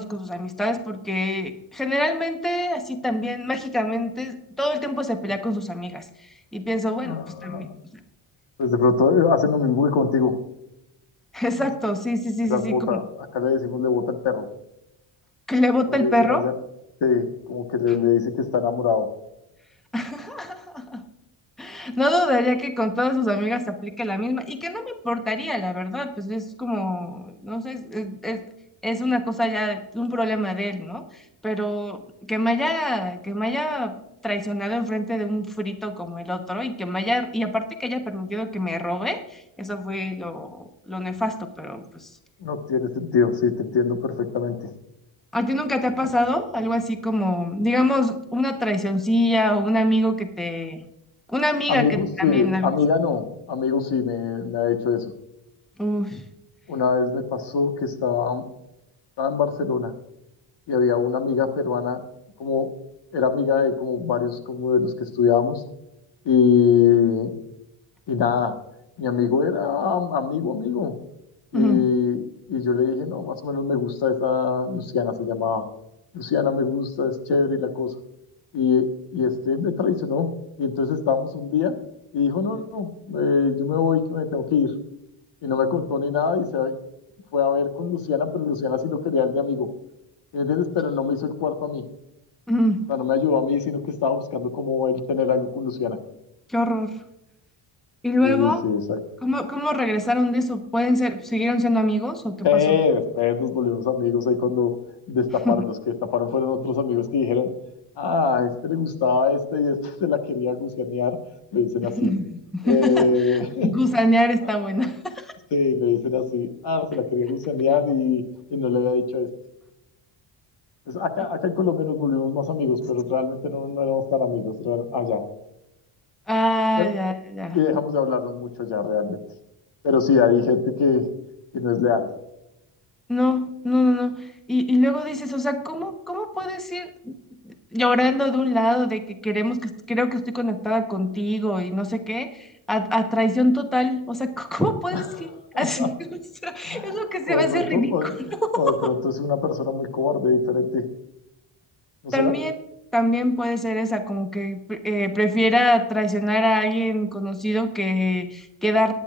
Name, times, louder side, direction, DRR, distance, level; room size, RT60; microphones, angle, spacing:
voice 1, 0.0-7.7 11.3-13.0 15.5-16.4 19.9-21.0 21.6-28.4 28.8-32.0 32.3-33.9 34.2-42.1 45.3-50.8 51.3-52.7 55.8-56.2 71.5-71.8 92.5-92.8 96.5-97.0 98.0-98.6 99.2-102.8 105.4-105.7 111.9-112.3 112.5-115.3 126.3-127.6 133.1-137.2 137.4-145.3 145.6-148.9 152.1-152.5 152.9-158.9, left 1 dB, ahead, 6 dB, 1.0 m, -24 dB
voice 2, 7.0-7.7 8.6-10.3 12.4-13.0 13.3-14.5 15.9-16.5 17.0-19.1 42.4-44.7 51.7-55.1 56.7-58.4 59.2-59.9 60.7-62.0 62.4-62.7 63.1-65.6 66.2-67.3 68.1-68.5 69.0-71.0 71.5-72.2 72.5-75.6 76.1-77.9 78.5-78.9 79.1-80.3 80.6-81.7 82.1-84.7 85.4-86.7 87.3-89.7 90.3-91.8 92.9-96.0 98.2-99.0 102.4-104.7 105.1-105.7 106.0-107.5 108.0-111.2 111.5-112.1 112.6-113.7 114.8-114.9 115.5-118.2 118.5-119.3 120.9-125.2 126.8-126.9 127.5-129.2 129.8-131.1 131.5-132.1 144.9-145.9 146.6-147.0 147.3-148.2 148.6-150.8 152.0-152.3, left 6 dB, 60° left, 7 dB, 1.5 m, -23 dB
19.0 x 10.5 x 2.4 m, 0.86 s
cardioid pair, 145°, 48 cm